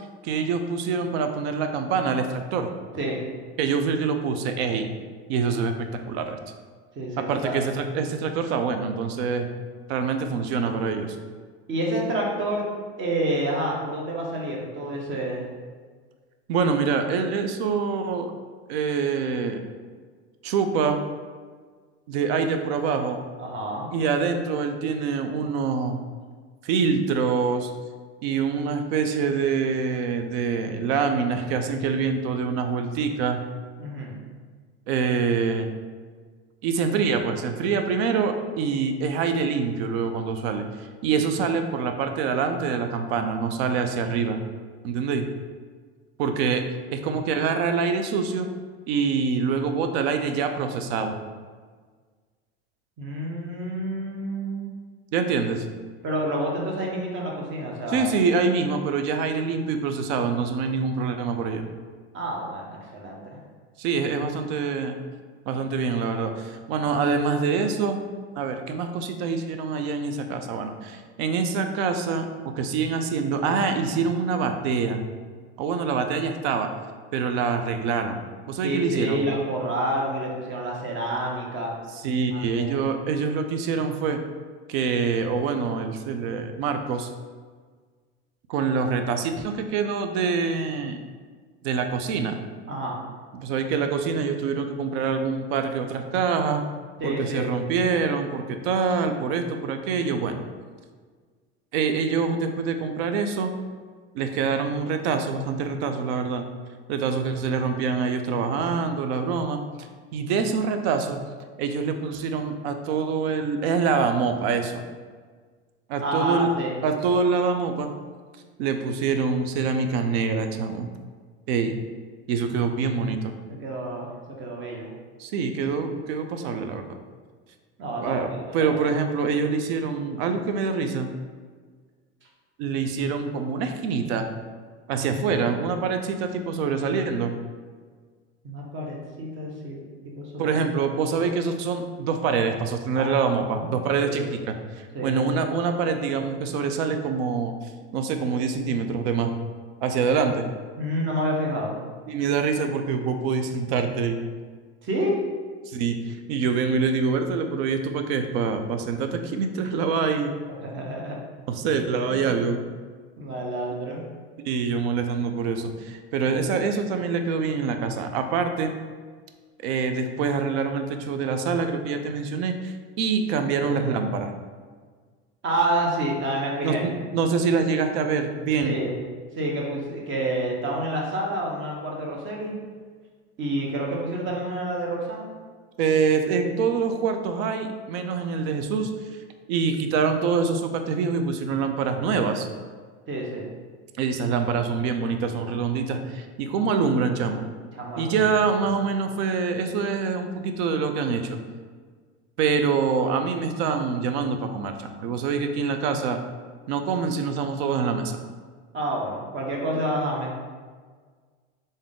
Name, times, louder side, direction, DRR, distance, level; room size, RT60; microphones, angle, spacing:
voice 1, 0.2-2.7 3.6-4.9 5.3-5.7 6.1-6.4 7.2-9.5 9.9-11.2 16.5-18.3 18.7-19.6 20.4-21.0 22.1-23.2 23.9-26.0 26.6-27.7 28.2-33.4 34.9-35.7 36.6-40.7 41.0-44.4 44.8-45.3 46.2-46.6 46.9-48.5 48.9-51.2 55.1-55.6 57.9-61.6 63.8-65.0 65.5-68.0 68.4-75.0 75.6-76.7 77.1-79.2 82.0-84.2 84.7-87.1 88.5-91.0 91.6-92.4 93.3-96.6 97.0-100.4 101.7-103.5 104.1-106.4 106.9-109.6 110.1-111.2 111.6-114.8 115.9-116.5 116.8-117.9 118.6-120.9 121.5-121.8 122.3-123.3 125.2-127.0 128.0-128.3 128.5-131.1 132.6-134.3 134.9-137.3 140.4-147.5 147.9-149.3 149.8-150.5 152.1-154.2 155.7-160.4 161.5-162.6 164.4-168.7 169.6-174.3 176.6-178.8 185.8-188.9 189.5-192.5 194.0-197.4 198.0-201.4 202.4-206.2 206.7-208.2, right 5 dB, 70° right, 7 dB, 0.5 m, -25 dB
voice 2, 7.0-7.6 11.7-12.7 13.0-15.5 23.4-23.9 33.8-34.2 47.0-47.1 53.0-54.7 56.0-58.1 62.1-63.4 78.6-81.7 82.3-82.9 92.7-93.0 97.0-97.5 116.0-116.8 123.6-124.1 124.4-124.9 127.8-128.8 134.9-135.1 138.4-140.6 142.9-143.7 144.0-144.2 144.9-145.2 150.8-151.8 154.8-155.2 160.6-161.2 163.2-164.0 173.6-173.7 175.4-176.9 178.6-179.0 179.4-182.6 183.4-185.3 193.1-193.5 197.7-198.2 208.7-210.3, right 1 dB, 35° right, -1 dB, 1.0 m, -29 dB
3.5 x 2.6 x 3.6 m, 1.5 s
hypercardioid pair, 95°, 32 cm